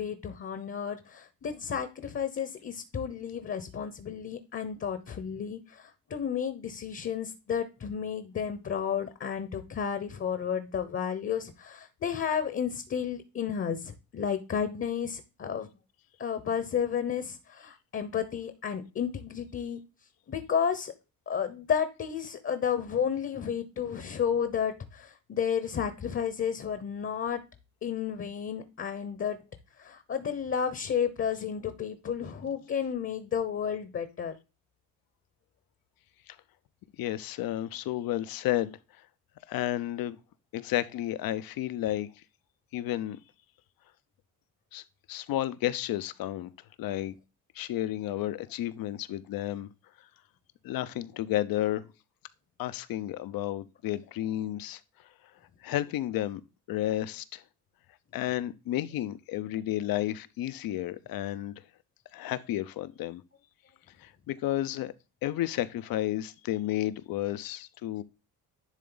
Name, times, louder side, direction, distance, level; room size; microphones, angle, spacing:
voice 1, 0.0-15.7 16.2-19.8 20.3-20.9 21.3-27.4 27.8-29.4 29.8-34.3, left 7 dB, 35° left, 1.0 m, -32 dB
voice 2, 37.0-38.8 39.5-40.2 40.5-42.1 42.7-43.2 44.7-46.5 46.8-47.1 47.5-49.7 50.6-51.9 52.6-54.8 55.6-56.4 56.7-57.4 58.1-61.5 62.1-63.2 64.0-64.9 65.2-68.0, left 13 dB, 65° left, 0.8 m, -32 dB
10.5 x 3.8 x 3.9 m
cardioid pair, 120°, 37 cm